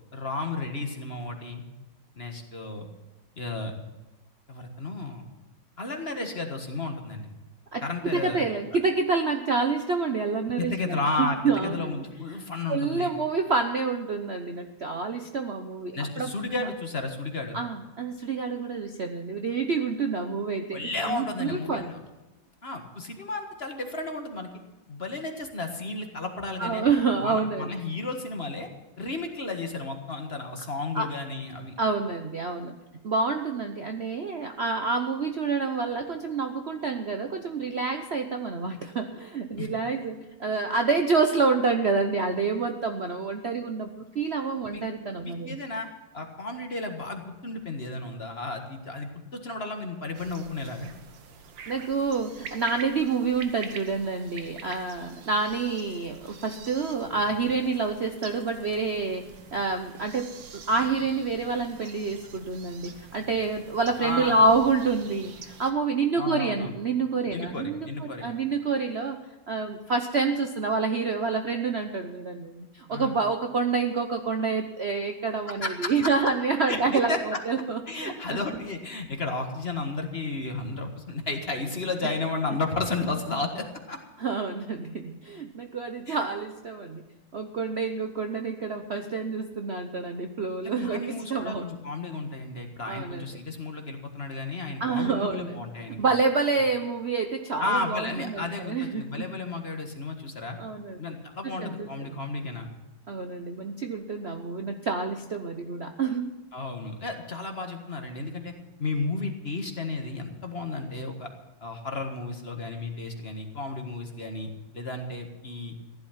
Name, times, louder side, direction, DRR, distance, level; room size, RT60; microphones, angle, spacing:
voice 1, 0.1-1.6 2.2-2.9 3.4-3.7 4.5-5.2 5.8-7.3 7.8-8.4 10.6-13.1 15.9-17.6 20.7-22.0 22.6-24.5 24.9-26.9 27.2-28.7 29.0-31.7 39.6-39.7 44.7-44.8 45.2-45.9 46.1-50.9 64.0-64.5 66.2-66.7 67.3-68.3 72.9-73.1 75.6-76.1 76.7-77.2 77.9-84.0 86.1-86.2 90.6-96.0 97.6-100.6 101.0-102.7 106.5-108.5 108.8-111.3 111.6-114.5 114.7-115.7, left 3 dB, 35° left, 4 dB, 1.8 m, -33 dB
voice 2, 8.1-12.0 12.7-16.3 17.5-21.9 26.6-27.7 30.9-31.1 31.8-32.7 33.0-43.9 44.1-45.6 51.7-59.2 59.5-69.2 69.5-78.4 84.2-87.0 87.3-91.7 92.9-93.3 94.8-99.3 100.6-101.0 101.4-102.2 103.1-106.3, right 4 dB, 50° right, 5 dB, 0.9 m, -28 dB
sound 1, 50.1-65.7, right 6 dB, 85° right, 1.9 m, -46 dB
15.0 x 11.5 x 5.8 m, 1.1 s
omnidirectional pair, 2.0 m